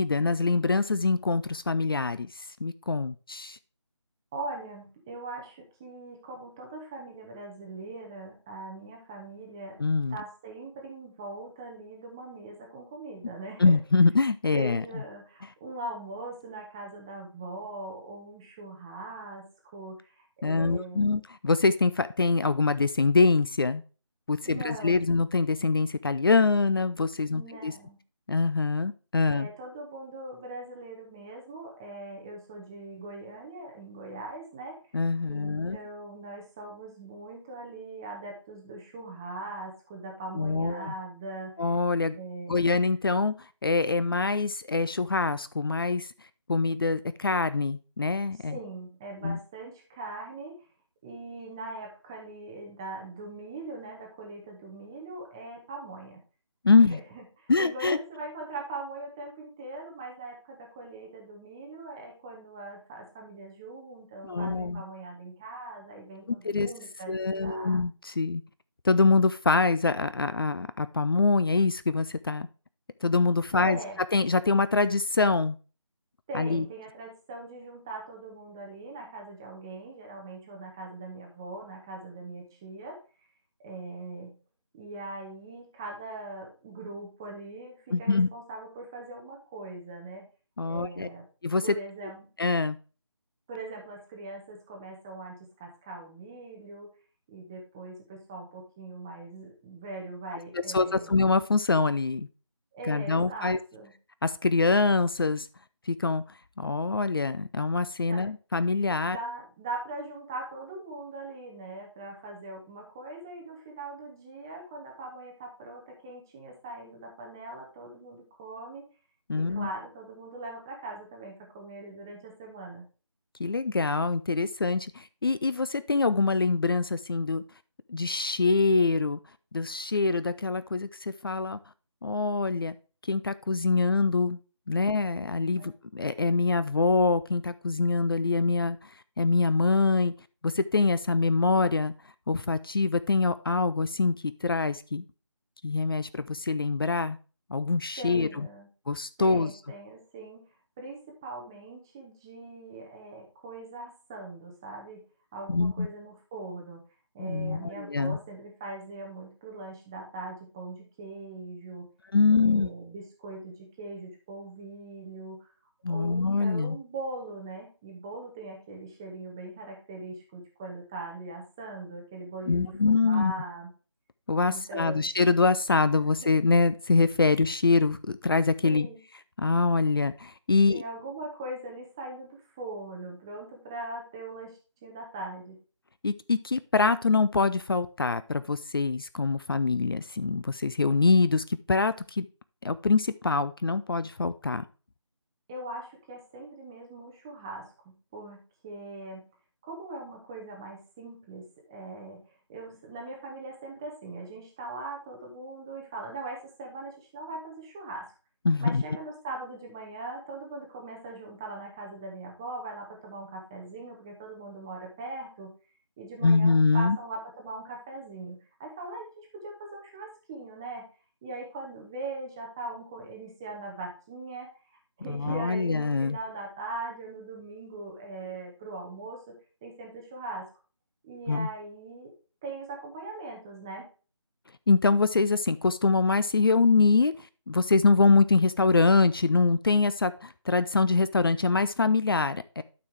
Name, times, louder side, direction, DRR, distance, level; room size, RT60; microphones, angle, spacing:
voice 1, 0.0-2.3 2.6-3.6 9.8-10.2 13.6-14.8 20.4-23.8 24.3-27.7 28.3-29.5 34.9-35.8 40.3-40.9 41.6-42.2 42.5-43.4 43.6-46.1 46.5-48.6 49.2-49.4 56.6-57.0 57.5-58.0 64.2-64.8 66.3-66.7 67.1-68.4 68.8-72.5 73.0-75.6 76.3-76.7 87.9-88.3 90.6-91.1 91.4-91.8 92.4-92.8 100.5-102.3 102.9-103.6 104.2-105.5 105.9-106.2 106.6-109.2 119.3-119.7 123.4-127.4 127.9-129.2 129.5-131.6 132.0-132.7 133.1-134.4 134.7-138.8 139.2-140.1 140.4-141.9 142.3-145.0 145.6-147.2 147.5-148.5 148.9-149.5 155.5-155.9 157.2-158.2 162.1-162.7 165.8-166.8 172.5-173.3 174.3-178.9 179.4-180.8 186.0-192.3 192.6-194.6 208.5-208.8 216.2-217.0 225.1-226.2 231.3-231.5 234.7-237.1 237.5-242.6, left 4 dB, 50° left, 14 dB, 0.4 m, -24 dB
voice 2, 4.3-9.8 10.1-13.8 14.5-21.1 24.4-25.1 27.3-28.0 29.3-34.8 35.3-41.5 42.2-42.6 48.5-50.6 51.0-56.2 56.8-67.8 73.5-74.0 76.3-83.0 83.6-84.3 84.7-90.3 90.7-91.2 91.6-92.3 93.5-96.9 97.3-101.1 102.7-103.9 108.1-108.3 109.1-118.8 119.3-122.8 135.6-135.7 148.0-148.7 149.2-150.4 150.8-155.0 155.3-156.8 157.1-161.9 162.3-165.5 165.9-173.7 174.4-175.0 176.0-176.4 178.6-179.0 180.6-185.6 195.5-199.2 199.6-202.2 202.5-208.1 208.6-215.5 216.0-220.9 221.2-224.5 225.0-230.5 231.0-232.1 232.4-233.9, right 2 dB, 10° right, 1 dB, 0.7 m, -41 dB
12.0 x 4.7 x 3.5 m, 0.35 s
figure-of-eight pair, 165°, 16 cm